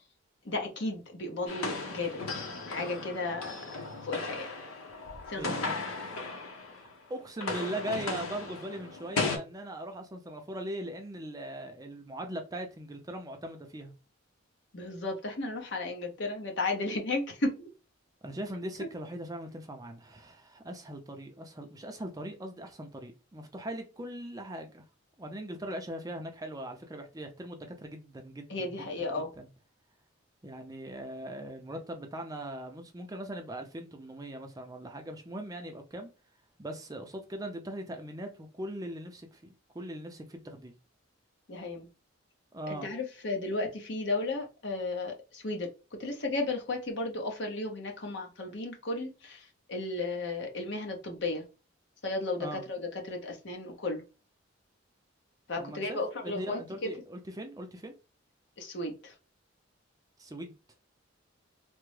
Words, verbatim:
ده أكيد بيقبضوا جامد، حاجة كده فوق الخيال سنغافورة. اقسم بالله جايه برضه في بالي من شويه ان انا اروح اصلا سنغافوره. ليه؟ لان ال- المعادله بتاعت انجلترا معتمده فيها. بالظبط، احنا نروح على انجلترا نتعادل هناك. انا شايف ان دي السكه الوحيده فعلا اللي تنفع معانا. اسهل طريق، اسهل مش اسهل طريق، قصدي احسن طريق، مفتوحه لك كل حاجه. وبعدين انجلترا العيشه فيها هناك حلوه على فكره، بيحت- بيحترموا الدكاتره جدا جدا هي دي جدا حقيقة، اه. جدا. يعني آه، المرتب بتاعنا مس- ممكن مثلا يبقى ألفين وتمنمية مثلا ولا حاجه، مش مهم يعني يبقى بكام. بس قصاد كده انت بتاخدي تأمينات وكل اللي نفسك فيه، كل اللي نفسك فيه بتاخديه. دي حقيقة. انت اه. عارف دلوقتي في دولة آه، سويدن، كنت لسه جايبة لاخواتي برضو اوفر ليهم هناك، هم طالبين كل ال- المهن الطبية، صيادلة اه. ودكاترة ودكاترة أسنان وكله. طب ما فكنت انت جايبة شايف اوفر ايه هي، انت لاخواتي قلتي كده. قلتي فين قلتي فين؟ السويد. السويد.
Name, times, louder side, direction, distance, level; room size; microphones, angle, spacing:
voice 1, 0.4-2.2 2.7-3.6 4.0-4.5 5.3-5.7 14.7-17.5 18.8-18.9 28.5-29.3 41.5-41.9 42.7-45.7 46.0-51.4 52.0-54.0 55.5-56.9 58.6-59.1, left 2 dB, 55° left, 0.8 m, -34 dB
sound 1, 1.5-6.9 7.2-9.4, left 3 dB, 90° left, 0.8 m, -36 dB
voice 2, 5.4-5.7 6.7-13.9 18.2-24.8 25.2-28.7 29.0-29.5 30.4-36.1 36.6-40.7 42.5-42.9 52.4-52.6 55.6-57.9 60.2-60.5, right 1 dB, 15° right, 0.4 m, -40 dB
3.4 x 2.1 x 3.1 m
head